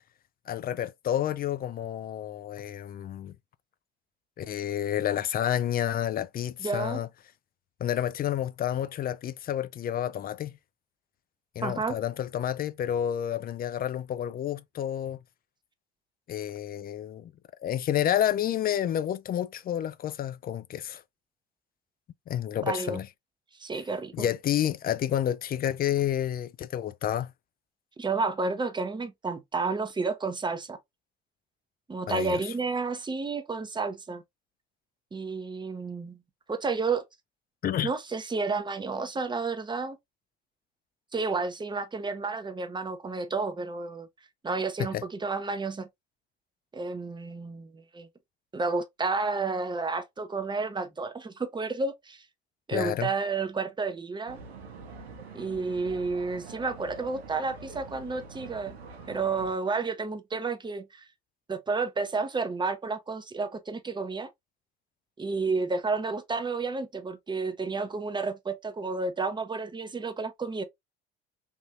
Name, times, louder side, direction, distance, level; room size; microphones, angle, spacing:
voice 1, 0.5-3.4 4.4-7.1 7.8-10.6 11.6-15.2 16.3-17.3 17.6-21.0 22.3-23.1 24.1-27.3 32.1-32.4 37.6-37.9 44.8-45.0 52.7-53.1, left 10 dB, 30° left, 0.4 m, -30 dB
voice 2, 6.6-7.0 11.6-12.0 22.7-23.0 23.6-24.3 28.0-30.8 31.9-34.2 35.1-36.2 36.5-37.0 37.8-40.0 41.1-44.1 44.4-45.9 46.7-48.1 48.5-52.2 52.7-54.4 55.3-58.8 59.1-61.0 61.5-64.3 65.2-70.6, right 4 dB, 15° right, 0.7 m, -31 dB
sound 1, 54.3-59.5, right 4 dB, 85° right, 0.8 m, -45 dB
3.5 x 2.7 x 2.5 m
hypercardioid pair, 65°, 31 cm